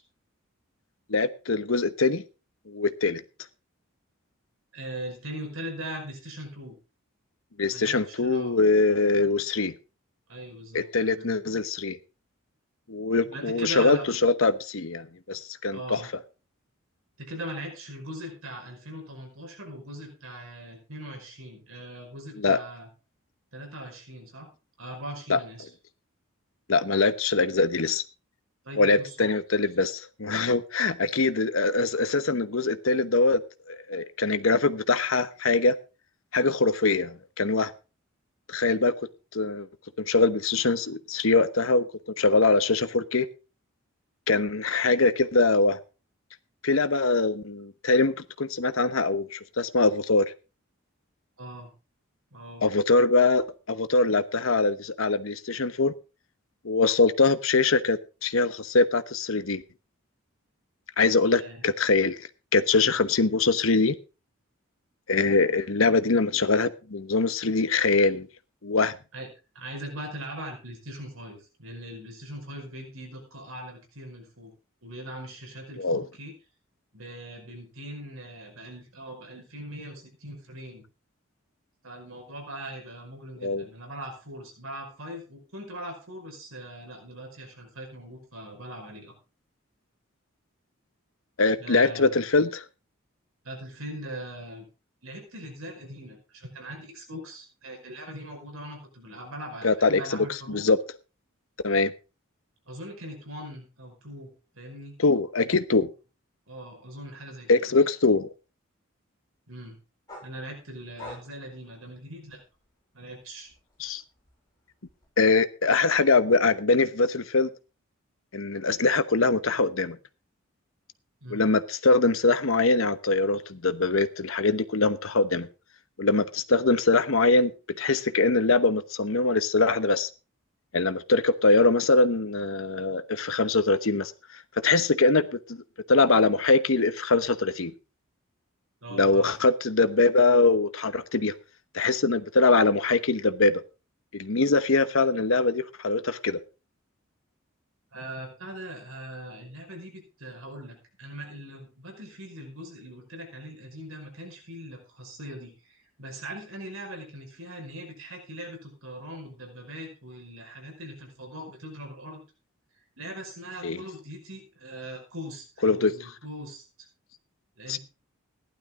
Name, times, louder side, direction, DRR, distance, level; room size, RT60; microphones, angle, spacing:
voice 1, 1.1-2.2 2.7-3.2 7.6-9.7 10.7-12.0 12.9-16.0 22.4-22.6 25.3-25.4 26.7-28.0 28.8-33.4 33.7-35.7 36.3-37.7 38.5-38.9 39.3-39.7 40.0-41.8 42.2-43.3 44.3-45.8 46.6-50.3 52.6-55.9 56.6-59.6 61.0-62.3 62.5-64.0 65.1-68.3 68.6-68.9 75.8-76.0 83.4-83.6 91.4-92.6 99.6-100.8 101.6-101.9 105.0-105.9 107.5-108.3 113.8-114.0 115.2-117.5 118.3-120.0 121.3-125.5 126.0-127.5 127.8-130.1 130.7-134.1 134.6-135.6 135.9-137.7 138.9-141.3 141.7-143.6 144.1-146.4 163.6-163.8 165.6-165.9 167.7-167.8, left 3 dB, 75° left, 12 dB, 1.0 m, -23 dB
voice 2, 4.7-6.7 7.7-8.6 10.3-11.3 13.2-14.2 15.7-16.1 17.2-22.9 23.5-24.5 24.8-25.7 28.6-29.4 51.4-51.7 52.3-52.7 61.4-61.6 69.1-69.3 69.5-74.5 74.8-76.3 76.9-80.8 81.8-89.1 91.5-92.2 93.4-94.7 95.0-100.6 102.7-105.0 106.5-107.6 109.5-109.8 110.2-112.4 112.9-113.5 121.2-121.4 138.8-139.4 147.9-162.2 163.0-166.9 167.6-167.8, right 1 dB, 85° right, 3 dB, 5.4 m, -40 dB
sound 1, 110.1-112.7 113.1-115.1, left 1 dB, 20° left, 7.6 m, -47 dB
15.5 x 11.5 x 3.8 m, 0.32 s
head